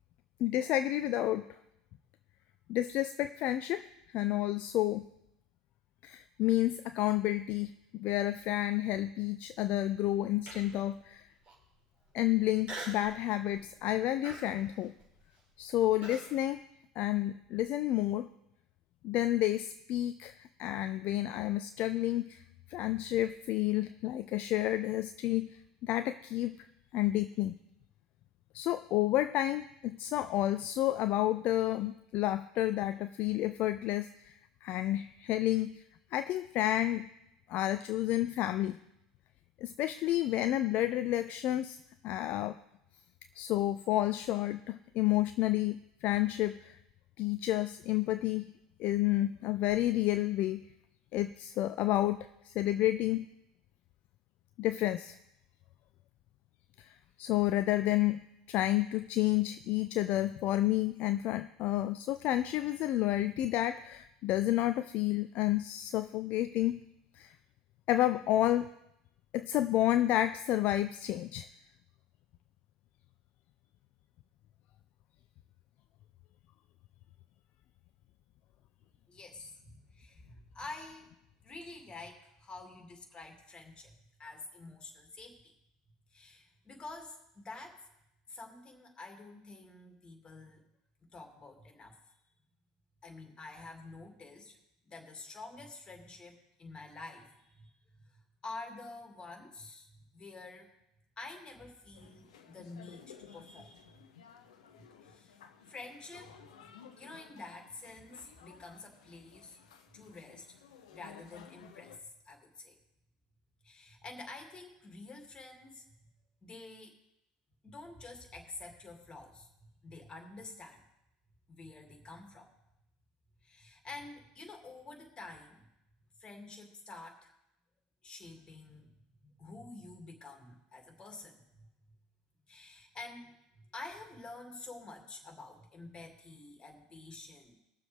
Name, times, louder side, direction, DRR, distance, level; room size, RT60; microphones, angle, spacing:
voice 1, 0.4-1.4 2.7-3.9 4.1-5.0 6.0-11.3 12.1-14.9 15.6-16.6 17.0-18.3 19.0-22.4 22.7-26.6 26.9-27.6 28.5-34.3 34.6-35.8 36.1-37.1 37.5-38.8 39.6-42.6 43.4-46.8 47.2-48.4 48.8-50.6 51.1-53.3 54.6-55.2 56.8-58.2 58.5-66.8 67.2-67.4 67.9-68.7 69.3-71.5, left 14 dB, 50° left, 11 dB, 0.4 m, -30 dB
Human voice, 10.5-10.9 11.4-11.5 12.6-13.1 13.5-13.8 14.2-16.3, right 2 dB, 40° right, 4.0 m, -44 dB
voice 2, 79.1-81.1 81.4-83.9 84.2-85.5 86.1-87.8 88.3-90.6 91.1-92.0 93.0-94.6 94.8-100.7 101.2-104.1 104.8-105.4 105.7-106.5 107.0-109.6 109.9-110.6 110.9-112.8 113.6-115.9 116.4-117.0 117.6-120.8 121.5-122.5 123.4-125.7 126.2-127.3 128.0-131.9 132.5-137.6, left 3 dB, 25° left, 3 dB, 2.5 m, -49 dB
sound 1, 101.9-112.0, left 8 dB, 70° left, 0.9 m, -56 dB
21.0 x 7.0 x 3.4 m, 0.85 s
figure-of-eight pair, 70°, 4 cm